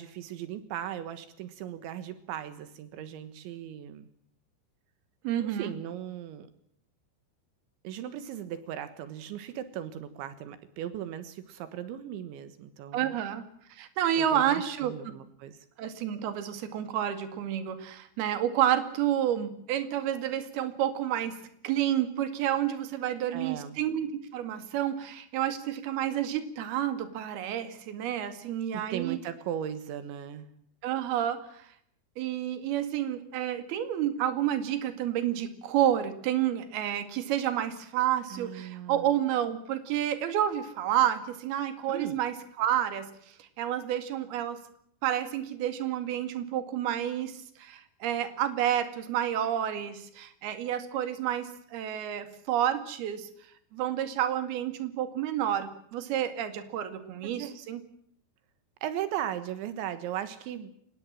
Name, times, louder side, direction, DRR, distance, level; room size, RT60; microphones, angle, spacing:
voice 1, 0.0-4.1 5.4-6.5 7.9-13.1 14.2-15.7 23.3-23.8 28.7-30.5 38.3-39.1 41.9-42.2 57.2-57.5 58.8-60.7, right 10 dB, 85° right, 11 dB, 3.7 m, -38 dB
voice 2, 5.2-5.7 12.9-13.4 13.7-15.0 15.8-21.4 21.6-29.2 30.8-31.6 32.2-44.6 45.0-53.3 53.7-57.8, right 11 dB, 60° right, 9 dB, 3.9 m, -30 dB
25.5 x 20.0 x 7.5 m, 0.68 s
omnidirectional pair, 5.2 m